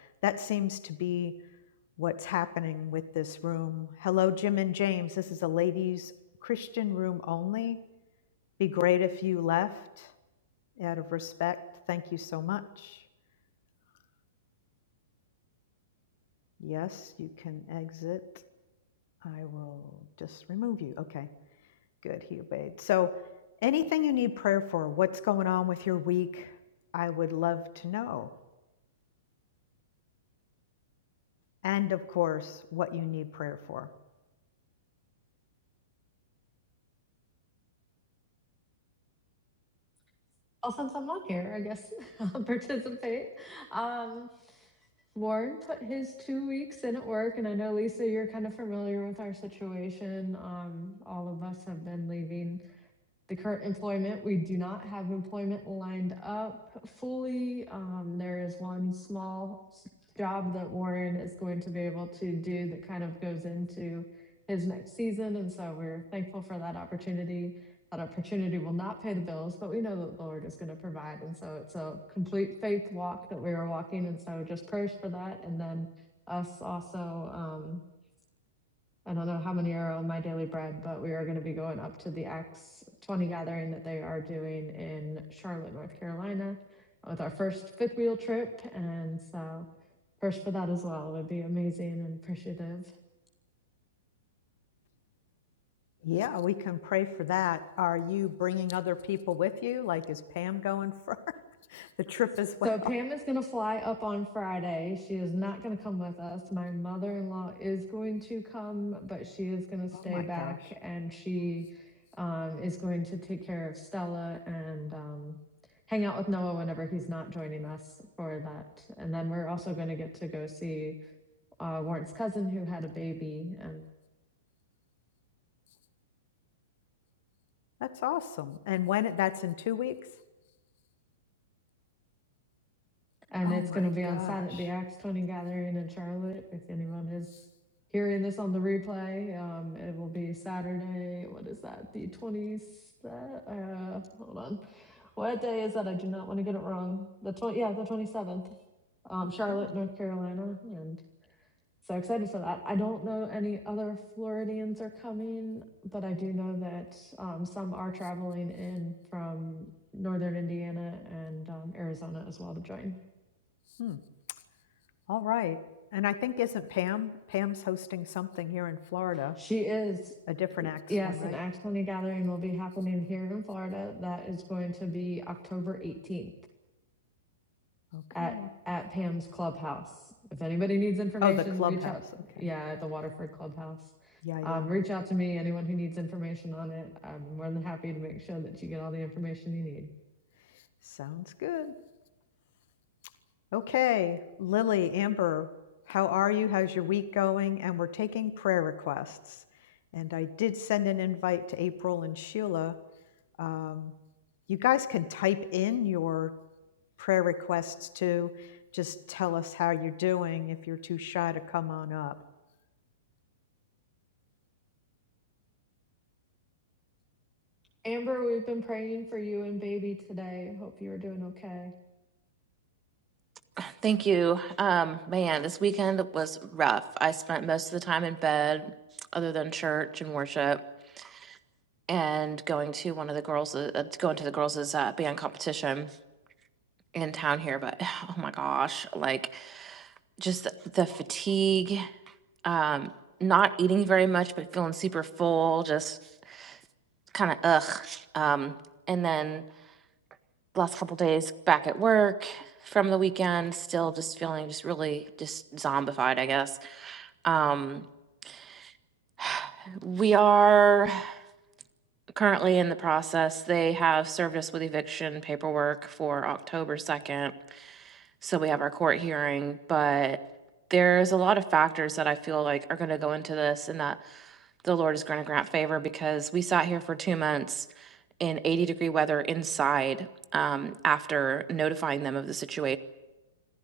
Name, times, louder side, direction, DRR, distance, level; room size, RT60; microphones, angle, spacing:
voice 1, 0.0-1.3 2.0-6.1 6.4-7.8 8.6-10.1 10.8-11.6 11.9-13.0 16.6-18.2 19.2-21.3 22.0-23.2 23.6-26.5 26.9-28.3 31.6-33.9 96.0-101.4 101.7-102.7 109.9-110.6 127.8-130.0 133.4-134.7 149.5-149.7 163.8-164.0 165.1-165.6 165.9-169.4 170.3-171.4 177.9-178.5 181.2-182.0 184.2-184.7 190.8-191.7 193.5-195.5 195.9-199.4 199.9-202.8 203.4-203.9 204.5-206.3 207.0-212.2, left 13 dB, 55° left, 13 dB, 1.7 m, -30 dB
voice 2, 40.6-44.7 45.2-52.9 53.3-59.9 60.2-77.8 79.1-89.7 90.2-92.9 102.6-115.4 115.9-121.1 121.6-123.9 133.3-137.4 137.9-148.4 149.0-151.0 151.8-155.6 155.9-163.0 169.1-170.1 170.6-176.3 178.1-178.3 178.7-189.9 217.8-221.7, left 1 dB, ahead, 1 dB, 2.4 m, -35 dB
voice 3, 223.6-228.7 229.1-230.6 231.0-231.4 231.9-235.9 236.9-239.9 240.2-241.9 242.4-242.9 243.2-246.0 246.3-246.6 247.1-248.5 248.9-249.4 250.5-257.9 258.2-258.7 259.2-261.2 262.2-270.2 270.7-274.3 274.6-277.9 278.2-282.8, right 7 dB, 20° right, 13 dB, 1.6 m, -28 dB
26.5 x 16.0 x 9.5 m, 1.0 s
figure-of-eight pair, 105°, 0 cm